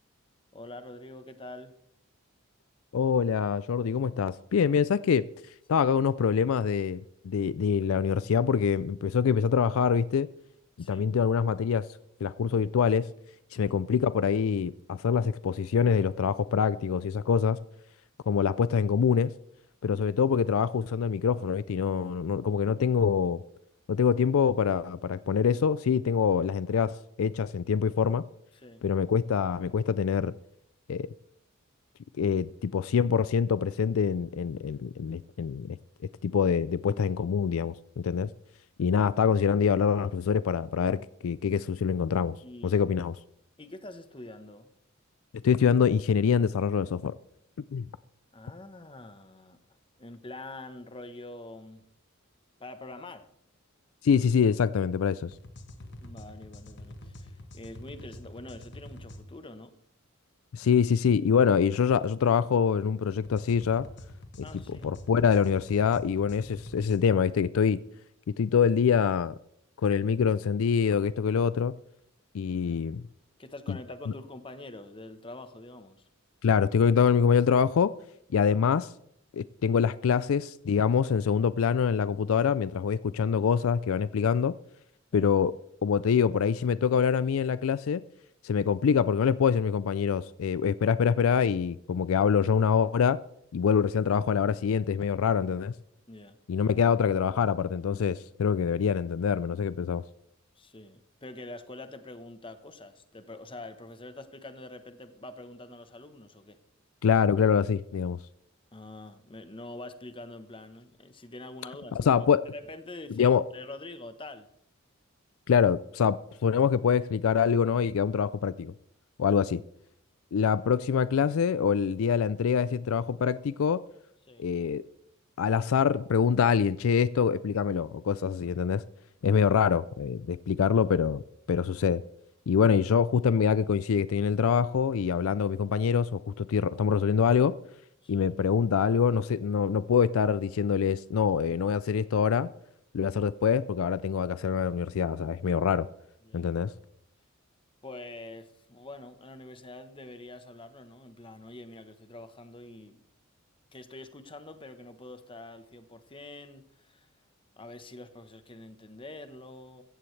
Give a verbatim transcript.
Hola Rodrigo, ¿qué tal? Hola Jordi, ¿cómo estás? Bien, bien, ¿sabes qué? Estaba acá con unos problemas de, de, de la universidad porque empezó que empecé a trabajar, ¿viste? Y Sí, también tengo algunas materias que las curso virtuales y se me complica por ahí hacer las exposiciones de los trabajos prácticos y esas cosas, como las puestas en comunes, pero sobre todo porque trabajo usando el micrófono, ¿viste? Y no, no- como que no tengo, no tengo tiempo para, para exponer eso. Sí, tengo las entregas hechas en tiempo y forma, sí. pero me cuesta, me cuesta tener... eh, eh, tipo cien por ciento presente en, en- en- en est- en est- este tipo de, de puestas en común, digamos, ¿entendés? Y nada, estaba considerando ir a hablar con los profesores para, para ver qué, qué, qué solución le encontramos. No sé qué ¿Y, opinás vos. y qué estás estudiando? Estoy estudiando Ingeniería en Desarrollo de Software. Ah, en plan rollo para programar. Sí, sí, sí, exactamente, para eso es. Vale, vale, vale. Es muy interesante. Bueno, eso tiene mucho futuro, ¿no? Sí, sí, sí. Y bueno, y yo ya, yo trabajo en un proyecto así ya, eh, Ah, tipo sí. por fuera de la universidad, y bueno, ese es, ese es el tema, ¿viste? Que estoy, que estoy todo el día con el micro encendido, que esto, que lo otro, y, Que estás y conectado con tus compañeros del trabajo, digamos. claro, estoy conectado con mi compañero de trabajo, y además eh, tengo las clases, digamos, en segundo plano en la computadora, mientras voy escuchando cosas que van explicando, pero como te digo, por ahí si me toca hablar a mí en la clase se me complica porque no les puedo decir a mis compañeros, eh, espera, espera, espera, y como que hablo yo una hora y vuelvo recién al trabajo a la hora siguiente, es medio raro, ¿entendés? Ya. Y no me queda otra que trabajar aparte, entonces creo que deberían entenderme, no sé qué pensamos. Sí. Pero que la escuela te pregunta cosas. Te pre- o sea, el profesor está explicando y de repente va preguntando a los alumnos ¿o qué? Claro, claro, así, digamos. Ah, me- no va explicando en plan, eh, si tiene alguna duda, O sea, sino pues, de repente dice, digamos, "Eh, Rodrigo, tal. claro, o sea, suponemos que puede explicar algo, ¿no? Y que da un trabajo práctico, o algo así. La próxima clase o el día de la entrega de ese trabajo práctico, Sí. eh, al azar pregunta a alguien, che, esto, explícamelo, o cosas así, ¿entendés? Es medio raro eh, de explicarlo, pero, pero sucede. Y bueno, y yo justo en medida que coincide que estoy en el trabajo y hablando con mis compañeros, o justo estoy, estamos resolviendo algo, y me Sí. pregunta algo, no sé, no, no puedo estar diciéndoles, no, eh, no voy a hacer esto ahora, lo voy a hacer después, porque ahora tengo que hacerlo en la universidad, o sea, es medio raro, Ya. ¿entendés? Pues bueno, en la universidad deberías hablarlo, ¿no? En plan, oye, mira que estoy trabajando y que estoy escuchando, pero que no puedo estar al cien por ciento. A ver si los profesores quieren entenderlo.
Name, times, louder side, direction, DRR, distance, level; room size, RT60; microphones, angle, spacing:
voice 1, 0.5-1.7 10.8-11.1 13.5-13.8 19.9-20.1 28.5-28.8 42.4-42.7 43.6-44.7 48.3-49.6 50.0-51.8 52.6-53.3 56.0-59.7 64.4-64.9 72.6-72.9 73.4-76.1 85.1-85.3 96.1-96.4 100.5-106.6 108.7-112.1 112.5-114.5 119.3-119.4 124.3-124.5 138.0-138.3 146.2-146.5 147.8-153.0 153.7-157.1 157.5-159.8, left 2 dB, 25° left, 10 dB, 1.0 m, -45 dB
voice 2, 2.9-5.2 5.7-10.3 10.9-11.8 12.2-13.1 13.5-17.6 18.3-19.3 19.8-23.4 23.9-28.2 28.8-30.3 30.9-31.1 32.2-35.8 36.2-37.7 38.0-38.3 38.8-42.4 42.6-43.1 45.4-47.1 47.7-47.8 54.0-55.3 60.5-63.9 64.8-67.8 68.4-69.3 69.8-71.7 72.3-73.0 73.7-73.8 76.4-77.9 78.3-78.9 79.3-84.5 85.1-85.5 85.8-88.0 88.4-93.2 93.5-95.7 96.5-100.0 107.0-108.2 112.0-112.4 113.2-113.4 115.5-118.7 119.2-119.6 120.3-123.8 124.4-124.8 125.4-128.8 129.2-131.2 131.5-132.0 132.5-137.5 138.1-142.5 142.9-145.9 146.3-146.7, left 7 dB, 70° left, 16 dB, 0.4 m, -25 dB
sound 1, 55.3-59.2 63.1-67.0, left 1 dB, 55° left, 1.4 m, -46 dB
16.0 x 14.5 x 3.2 m, 0.73 s
head